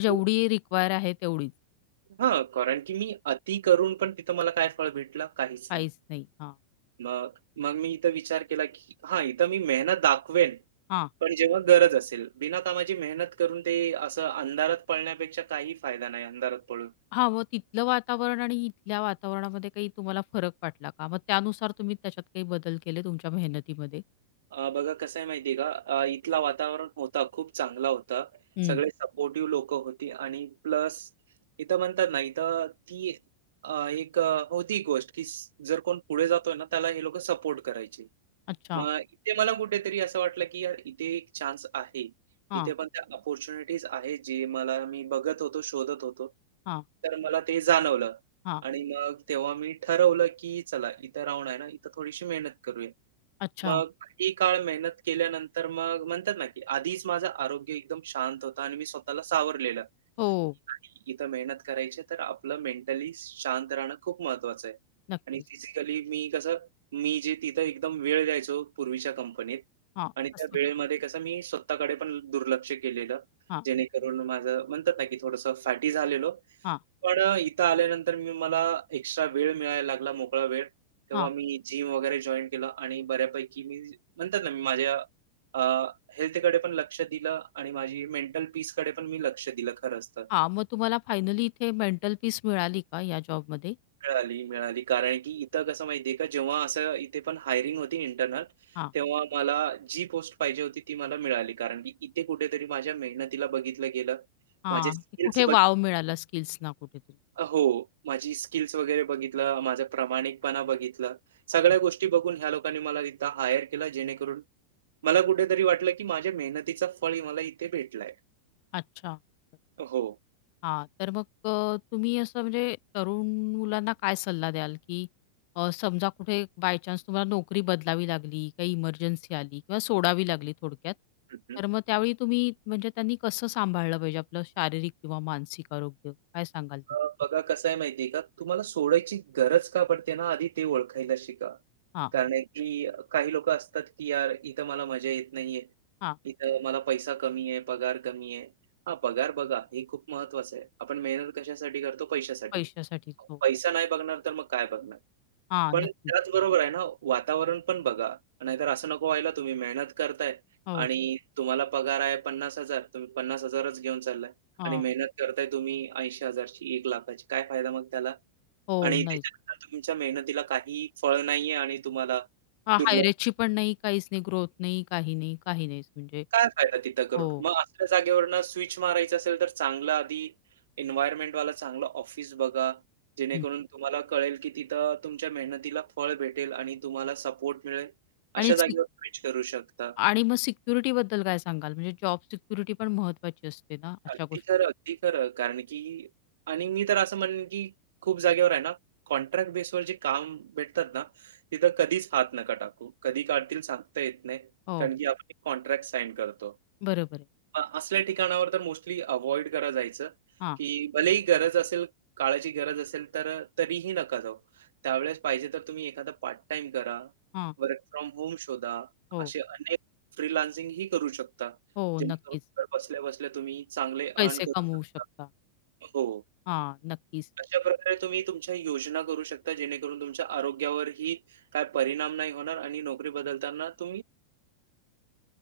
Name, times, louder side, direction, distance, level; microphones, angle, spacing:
voice 1, 0.0-1.5 5.7-6.5 10.9-11.1 17.1-24.0 28.6-28.8 38.5-38.9 42.5-42.7 46.7-46.8 48.5-48.6 53.4-53.8 60.2-60.5 65.1-65.2 70.0-70.1 73.5-73.6 76.6-76.8 81.1-81.3 90.3-93.8 98.8-98.9 104.6-105.0 105.4-106.7 118.7-119.2 120.6-125.1 125.6-130.9 131.6-136.8 141.9-142.1 146.0-146.2 152.5-153.0 153.3-153.4 155.5-155.9 160.7-160.9 164.6-164.8 168.7-169.2 172.7-176.3 177.2-177.4 183.3-183.4 188.4-188.5 190.0-194.4 204.7-204.9 206.8-207.2 210.4-210.6 217.3-217.5 219.1-219.3 221.8-222.2 224.2-224.9 225.2-225.3 226.5-227.2, left 33 dB, 45° left, 0.3 m, -29 dB
voice 2, 2.2-5.9 7.0-10.6 11.2-16.9 24.5-28.3 28.6-31.1 31.6-33.2 33.6-38.1 38.7-42.1 42.5-46.3 47.0-48.2 48.6-52.9 53.6-53.9 54.2-59.9 60.7-60.8 61.1-64.8 65.3-69.6 70.2-73.2 73.6-76.4 77.0-80.7 81.1-85.1 85.5-90.3 94.0-98.5 98.9-104.2 104.7-105.6 107.4-111.2 111.5-114.4 115.0-118.1 119.8-120.2 131.3-131.6 136.9-141.6 142.1-145.7 146.2-148.5 148.9-152.6 153.2-155.0 155.7-160.4 160.7-164.3 164.6-168.2 168.8-169.2 169.5-172.3 172.8-173.1 176.3-180.3 180.8-182.8 183.2-187.9 188.3-190.0 194.1-196.1 196.5-197.7 198.0-198.8 199.1-201.1 201.5-204.5 204.8-205.2 205.4-206.5 207.5-210.1 210.6-211.9 212.2-214.4 214.8-217.1 217.6-218.9 219.2-219.8 220.2-221.6 222.0-224.5 225.8-226.2 227.4-231.2 231.5-234.0, right 11 dB, 60° right, 1.2 m, -29 dB
figure-of-eight pair, 90°, 0 cm